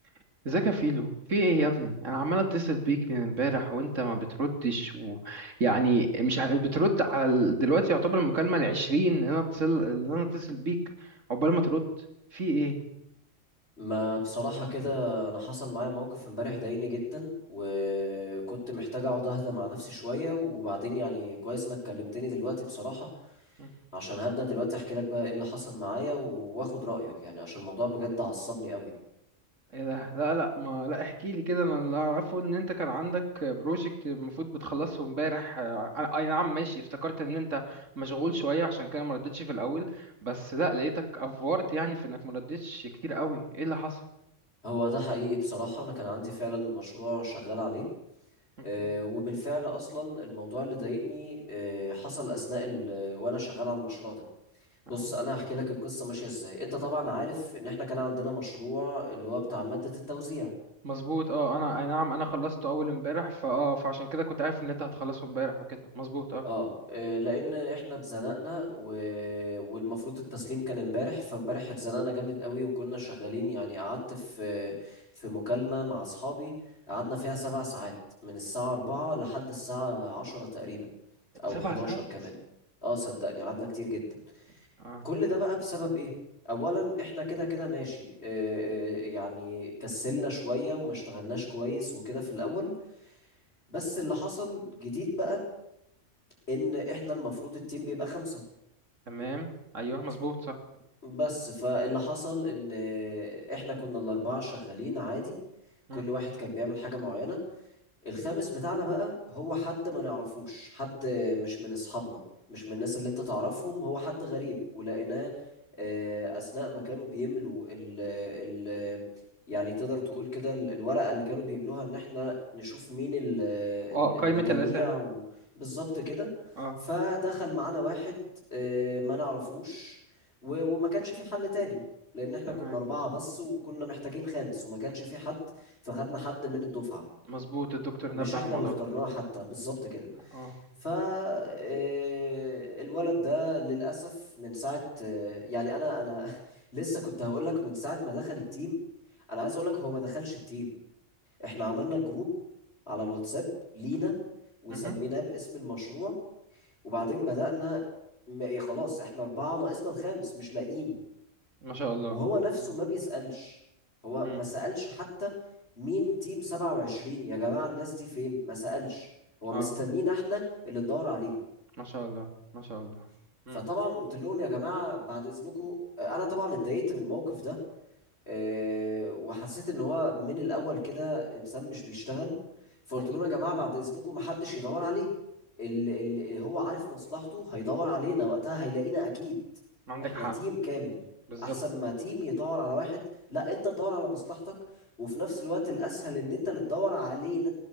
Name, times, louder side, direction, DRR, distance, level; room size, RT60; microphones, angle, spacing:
voice 1, 0.4-11.9 12.3-12.7 23.6-23.7 29.7-44.0 48.8-48.9 54.9-55.1 60.8-66.4 81.5-82.0 84.8-85.0 99.1-100.6 105.9-106.0 123.9-124.9 126.6-126.8 132.4-132.8 137.3-138.7 140.3-140.5 154.7-155.0 161.6-162.2 164.2-164.4 169.5-169.8 171.8-172.3 172.5-173.0 173.5-173.6 183.0-183.1 189.9-190.3 191.3-191.5, right 2 dB, 85° right, 5 dB, 3.4 m, -30 dB
voice 2, 13.8-23.3 23.9-28.9 44.6-47.9 48.6-54.2 54.9-60.5 66.4-76.5 76.9-77.9 78.2-80.9 81.4-82.4 82.8-84.1 84.5-84.7 85.0-86.1 86.5-92.7 93.0-93.1 93.7-95.4 96.5-98.4 101.0-105.4 105.9-107.4 108.0-112.2 112.5-115.3 115.8-119.1 119.5-125.2 125.6-126.5 126.8-128.2 128.5-130.0 130.4-131.8 132.1-137.0 138.1-148.8 149.3-150.7 151.4-152.4 152.9-154.1 154.6-156.1 156.8-157.8 158.3-161.0 162.1-163.6 164.0-165.3 165.8-169.1 169.4-171.3 173.5-177.6 178.3-182.3 182.9-185.1 185.6-189.4 190.0-191.0 191.4-193.0 193.3-194.5 195.0-197.5, left 1 dB, 55° left, -6 dB, 7.1 m, -33 dB
20.5 x 18.0 x 8.4 m, 0.82 s
omnidirectional pair, 1.3 m